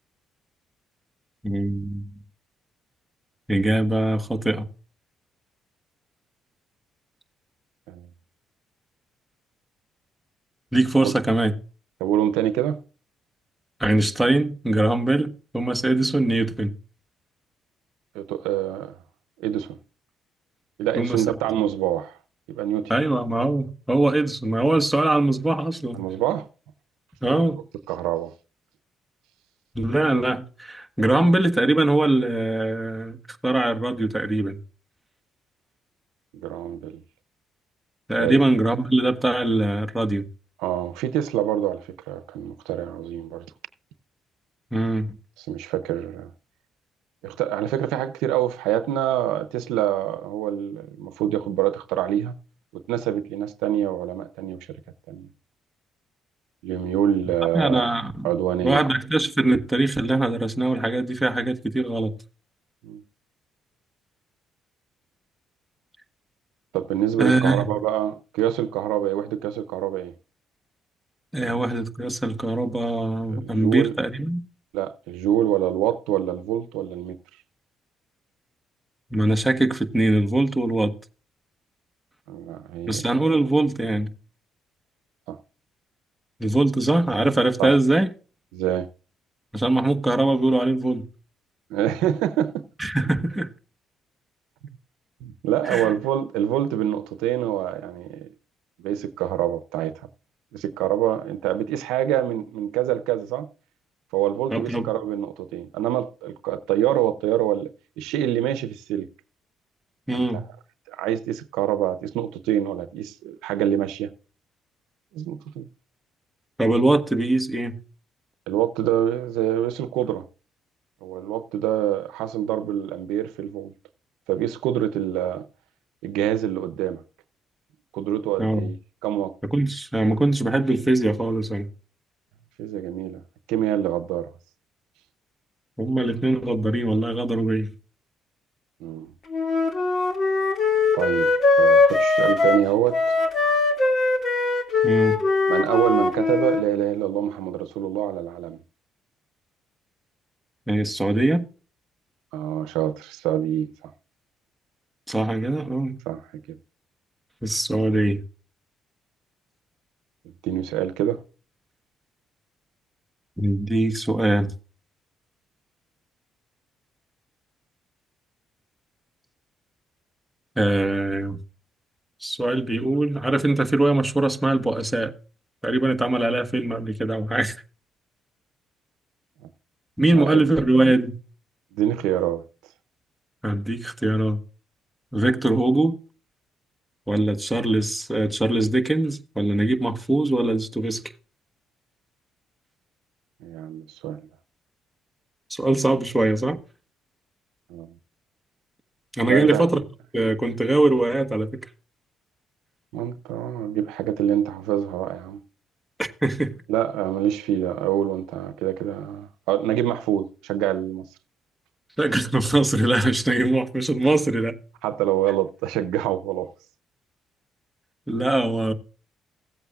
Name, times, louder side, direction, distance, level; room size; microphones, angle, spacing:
voice 1, 1.4-2.0 3.5-4.6 10.7-11.5 13.8-16.7 21.0-21.2 22.9-26.0 27.2-27.6 29.7-33.2 33.4-34.6 38.1-40.3 44.7-45.1 57.5-58.3 58.6-62.1 67.2-67.7 71.3-74.4 79.1-80.9 82.9-84.1 86.4-88.1 89.5-91.1 92.8-93.5 95.7-95.9 104.5-104.9 110.1-110.4 116.6-117.8 128.4-128.7 129.5-131.7 135.8-137.7 144.8-145.2 150.7-151.5 155.1-156.0 157.4-158.2 163.4-164.5 170.6-171.4 172.2-175.1 175.6-177.6 180.0-181.2 183.4-184.4 185.1-186.0 187.1-191.0 195.5-196.6 199.1-199.8 200.1-201.5 206.0-206.6 212.0-214.5 218.1-218.7, right 2 dB, 5° right, 1.3 m, -22 dB
voice 2, 12.0-12.8 18.1-18.9 19.4-19.8 20.8-22.2 22.5-22.9 25.9-26.5 27.9-28.3 36.4-36.9 38.2-38.5 40.6-43.4 45.4-46.3 47.2-52.4 52.9-54.6 55.1-55.3 56.6-57.9 58.2-58.9 62.8-63.0 66.7-70.1 71.4-71.6 73.3-73.9 74.7-77.2 82.3-83.1 85.3-85.4 87.6-87.7 88.5-88.9 91.7-92.6 95.2-98.3 98.8-99.9 100.5-103.5 104.1-107.7 108.0-109.1 110.1-110.2 110.9-114.1 115.1-115.7 118.5-120.3 121.0-123.7 124.3-125.4 126.0-127.0 127.9-128.8 129.0-129.3 132.6-133.2 133.5-134.3 138.8-139.1 140.9-141.3 141.6-143.0 145.5-148.6 152.3-153.9 156.1-156.2 160.4-161.2 180.2-180.4 181.7-182.4 193.4-194.3 197.7-197.9 199.3-199.7 202.9-205.4 206.7-211.0 214.8-216.5, right 11 dB, 90° right, 0.7 m, -25 dB
Wind instrument woodwind instrument, 139.3-146.6, left 3 dB, 45° left, 2.3 m, -21 dB
16.0 x 8.1 x 2.4 m
supercardioid pair, 70°, 0 cm